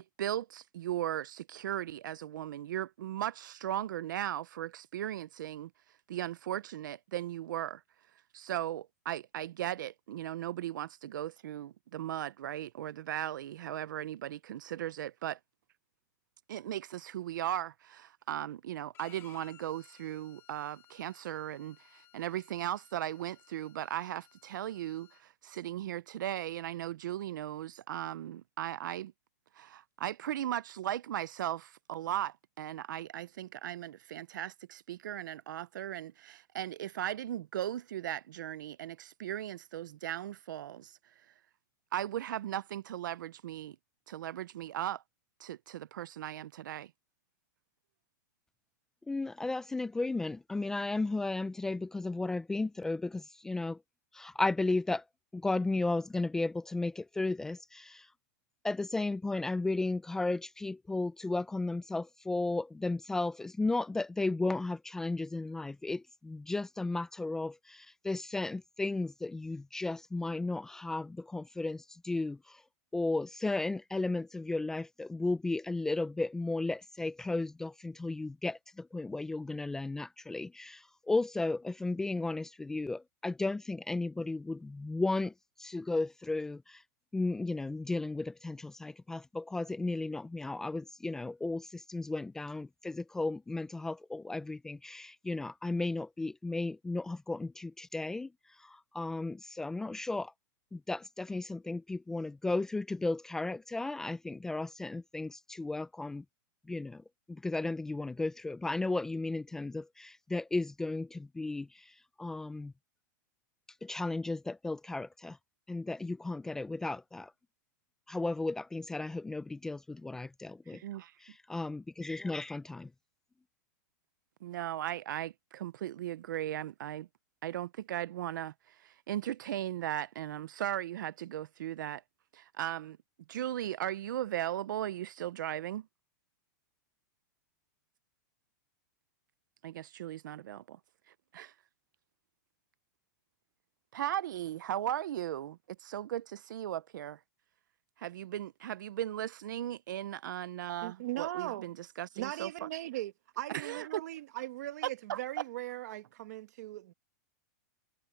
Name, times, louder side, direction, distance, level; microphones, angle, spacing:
voice 1, 0.0-5.7 6.1-7.8 8.3-15.4 16.5-29.1 29.6-41.0 41.9-43.8 44.1-45.0 45.4-46.9 120.7-121.1 124.4-127.1 127.4-132.0 132.3-133.0 133.3-135.9 139.6-140.8 141.3-141.5 143.9-147.2 148.0-152.7 153.5-154.0 154.8-155.2, right 12 dB, 80° right, 0.6 m, -37 dB
Bowed string instrument, 18.9-25.2, left 13 dB, 25° left, 3.7 m, -61 dB
voice 2, 49.1-53.8 54.1-55.0 55.3-58.1 58.6-72.6 72.9-85.3 85.6-86.8 87.1-98.3 98.6-100.3 100.7-106.2 106.7-112.7 113.8-115.4 115.7-117.3 118.1-120.8 121.2-122.9, left 2 dB, 5° left, 0.5 m, -34 dB
voice 3, 150.8-151.7 152.2-156.9, right 15 dB, 55° right, 1.3 m, -39 dB
supercardioid pair, 165°, 10 cm